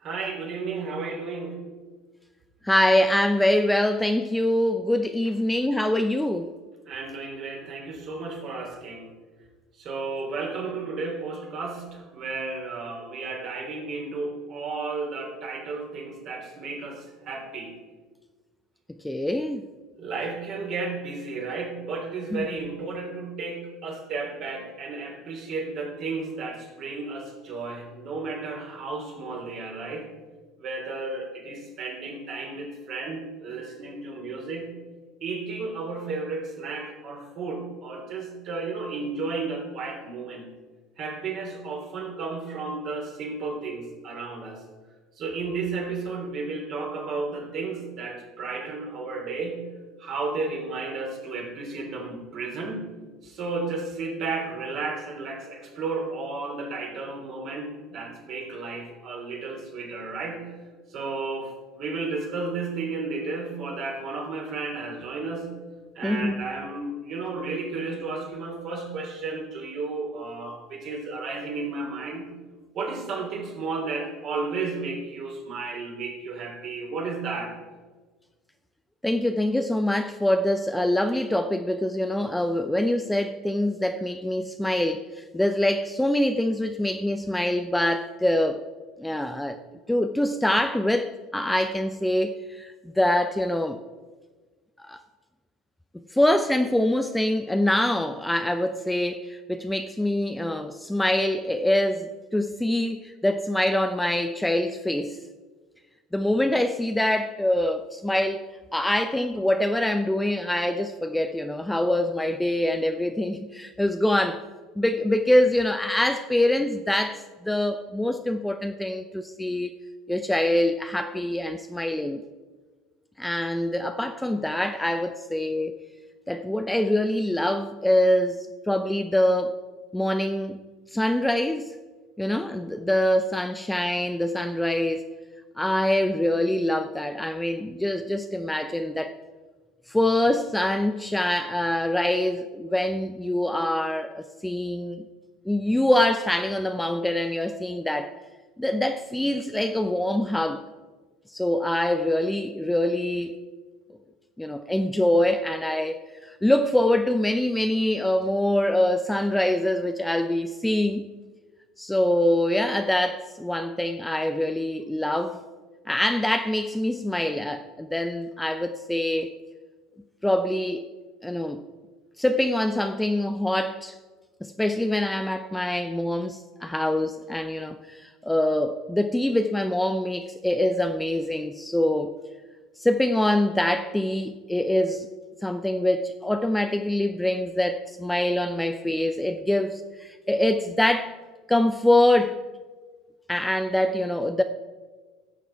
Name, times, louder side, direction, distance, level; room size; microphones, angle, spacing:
voice 1, 0.0-1.6 6.9-9.2 9.8-17.8 20.0-30.1 30.6-34.7 35.2-40.5 41.0-44.6 45.2-49.7 50.0-52.9 53.2-60.5 60.9-65.5 65.9-72.3 72.7-77.5, right 3 dB, 50° right, 3.3 m, -33 dB
voice 2, 2.6-6.5 19.0-19.6 22.3-22.5 66.0-66.4 79.0-88.6 89.0-89.6 89.9-93.8 94.8-95.0 96.1-105.2 106.1-108.4 108.7-114.4 114.8-119.7 120.1-122.2 123.2-125.8 126.3-129.6 129.9-130.6 130.9-131.7 132.2-135.0 135.6-139.2 139.9-145.0 145.5-148.1 148.6-150.6 151.3-153.4 154.4-161.1 161.8-165.4 165.9-169.3 170.2-170.9 171.2-171.6 172.2-174.0 174.4-182.1 182.8-185.1 185.4-191.1 191.5-192.4 193.3-194.4, left 1 dB, 5° left, 0.6 m, -24 dB
16.5 x 7.1 x 4.6 m
hypercardioid pair, 70°, 0 cm